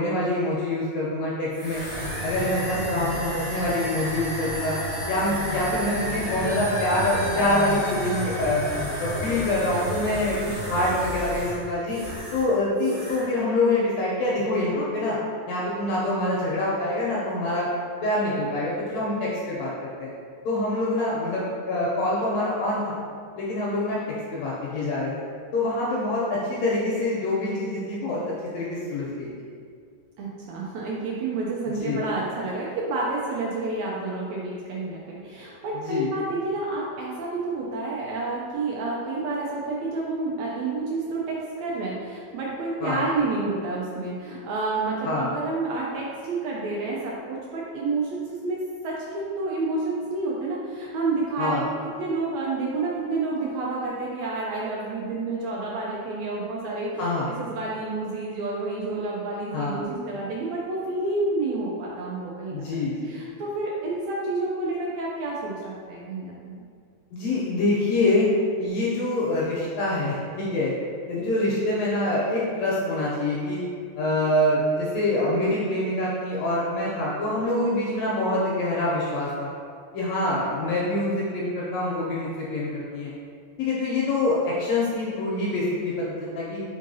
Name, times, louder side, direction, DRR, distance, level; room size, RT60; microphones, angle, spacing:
voice 1, 0.0-1.8 2.2-4.8 5.1-8.6 9.0-12.0 12.3-15.2 15.5-17.7 18.0-20.1 20.4-23.0 23.4-25.1 25.5-29.3 31.8-32.0 35.8-36.1 42.8-43.1 45.0-45.3 51.4-51.7 57.0-57.3 59.5-59.8 62.5-63.2 67.1-68.3 68.6-70.7 71.1-73.6 74.0-79.5 79.9-83.1 83.6-86.6, left 1 dB, 80° left, -5 dB, 1.6 m, -25 dB
sound 1, 1.5-12.5 12.8-13.3, equal, 50° right, 0.8 m, -31 dB
voice 2, 30.2-51.7 52.0-66.6 71.1-71.3, right 3 dB, 80° right, -4 dB, 1.6 m, -29 dB
5.3 x 3.6 x 2.6 m, 2.2 s
omnidirectional pair, 3.5 m